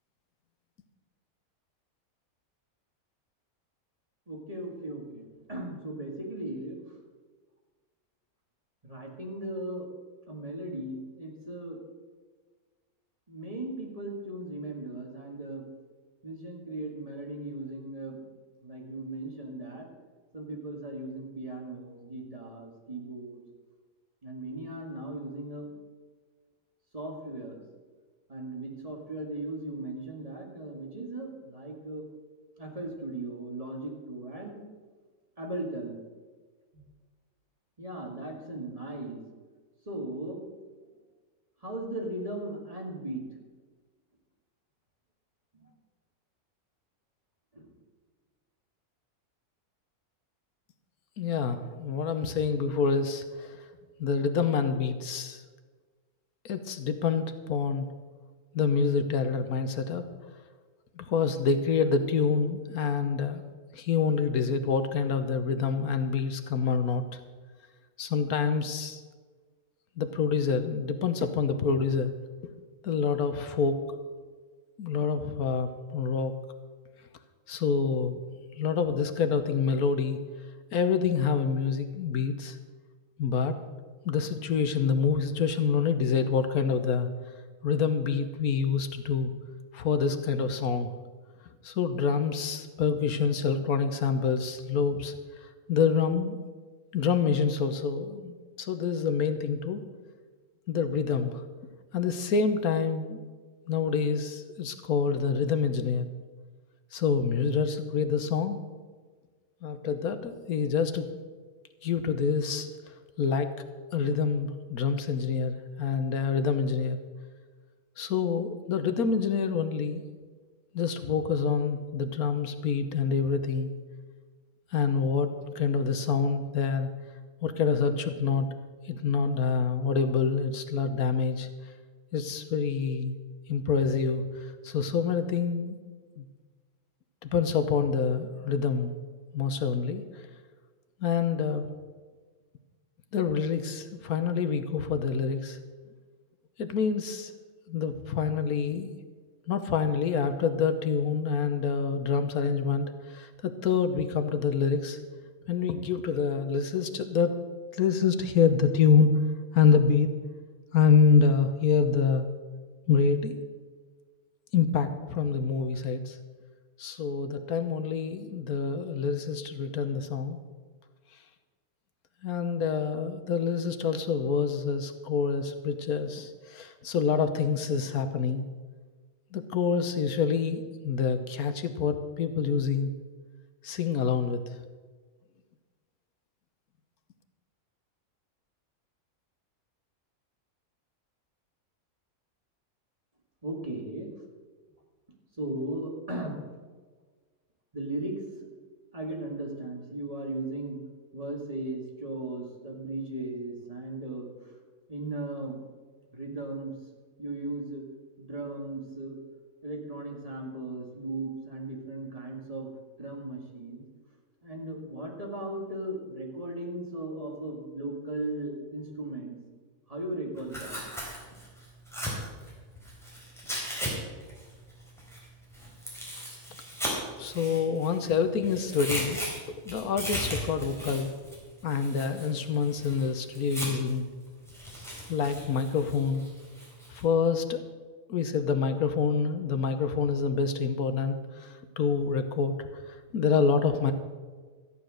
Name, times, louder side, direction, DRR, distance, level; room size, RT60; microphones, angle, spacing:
voice 1, 4.3-7.0 8.8-9.9 10.3-11.8 13.3-15.7 16.2-18.3 18.6-19.9 20.3-23.4 24.2-25.8 26.9-27.6 28.3-32.0 32.6-34.6 35.4-36.0 36.7-36.8 37.8-39.2 39.9-40.5 41.6-43.3 45.6-45.7 47.5-47.7 193.4-194.1 195.4-196.4 197.7-198.2 198.9-200.8 201.1-204.5 204.9-205.6 206.1-206.8 207.2-207.9 208.2-209.2 209.6-212.7 213.0-213.8 214.4-219.4 219.9-220.8 221.2-221.3, right 2 dB, 25° right, -1 dB, 2.4 m, -37 dB
voice 2, 51.2-53.6 54.0-55.4 56.4-57.9 58.5-60.1 61.0-63.4 63.7-67.0 68.0-69.0 70.0-72.1 72.8-74.0 74.8-76.3 77.5-78.2 78.5-80.2 80.7-82.6 83.2-83.6 84.0-87.1 87.6-89.3 89.7-90.9 91.6-95.1 95.4-96.4 96.9-99.8 100.7-101.4 101.9-103.2 103.7-106.1 106.9-108.6 109.6-111.1 111.8-112.7 113.2-113.5 113.9-117.0 118.0-120.0 120.7-123.7 124.7-126.9 127.4-128.5 128.8-131.5 132.1-133.2 133.5-135.8 136.2-136.3 137.2-138.9 139.3-140.0 141.0-141.6 143.1-145.6 146.6-147.3 147.7-148.9 149.5-155.0 155.5-157.4 157.7-159.1 159.5-160.1 160.7-162.3 162.9-163.4 164.5-166.2 166.8-170.4 172.2-178.4 179.3-182.9 183.6-184.4 227.2-229.2 229.6-231.1 231.6-234.1 235.1-236.2 236.9-237.6 238.1-243.9, left 6 dB, 80° left, 9 dB, 1.4 m, -27 dB
Tearing, 220.4-223.9 224.2-228.1 228.4-234.0 234.5-237.0, equal, ahead, 4.4 m, -37 dB
13.5 x 9.9 x 6.4 m, 1.5 s
omnidirectional pair, 1.5 m